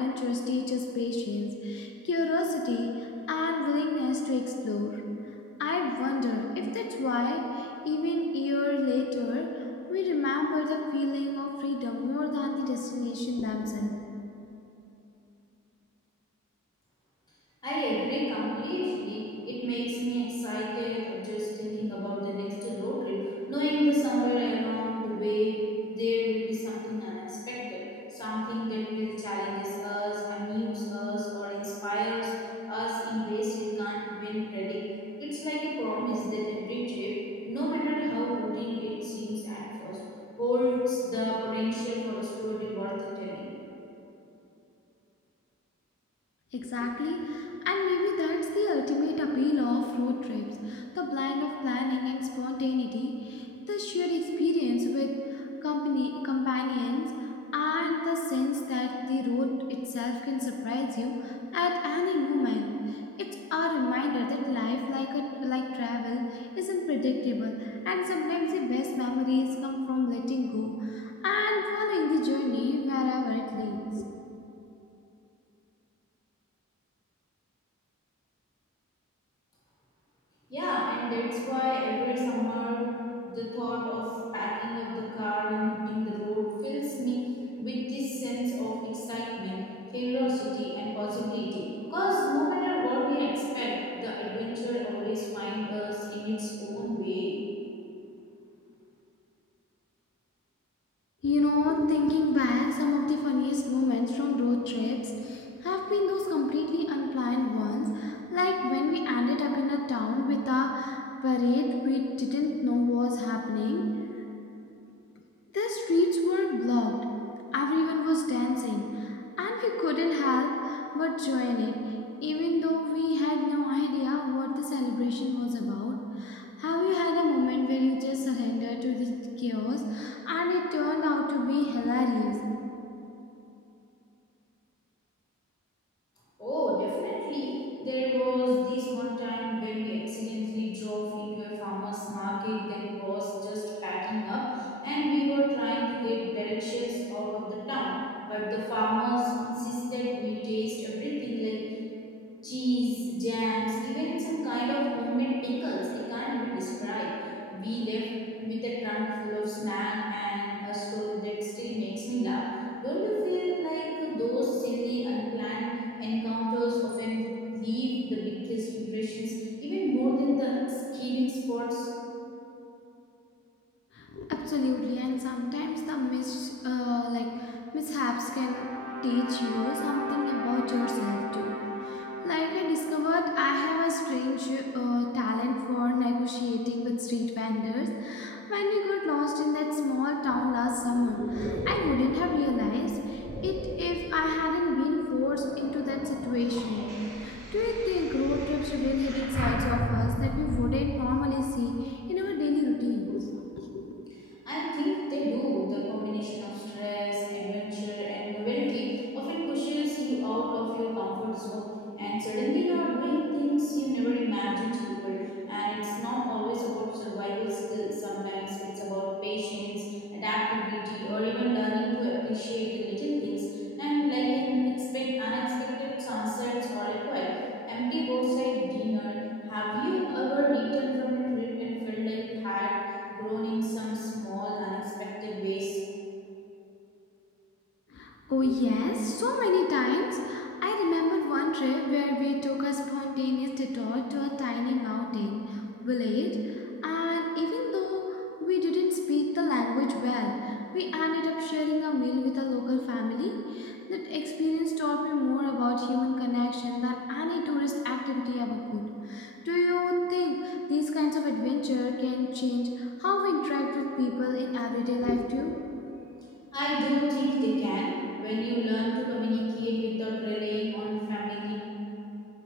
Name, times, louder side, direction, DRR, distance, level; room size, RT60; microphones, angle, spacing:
voice 1, 0.0-5.0 5.6-14.0 46.5-74.0 101.2-113.8 114.2-114.3 115.5-116.9 117.5-129.1 129.4-132.4 173.9-178.7 179.0-181.5 181.8-196.9 197.2-203.9 237.9-265.5, left 3 dB, 55° left, 3 dB, 0.3 m, -29 dB
voice 2, 17.6-25.6 25.9-27.8 28.1-32.3 32.7-34.8 35.2-37.1 37.4-40.0 40.4-43.5 80.5-82.9 83.2-97.4 136.4-147.9 148.2-151.8 152.4-158.1 158.4-167.3 167.5-170.6 170.9-171.9 204.4-211.7 212.0-224.6 224.9-227.3 227.7-232.8 233.1-235.8 266.5-267.9 268.2-271.5, equal, 20° left, -6 dB, 1.2 m, -30 dB
C Space trumpet, 178.2-184.4, equal, 75° right, 1.3 m, -37 dB
sound 1, 190.2-194.5 195.0-200.6, equal, 15° right, 1.1 m, -35 dB
5.9 x 4.8 x 4.3 m, 3.0 s
head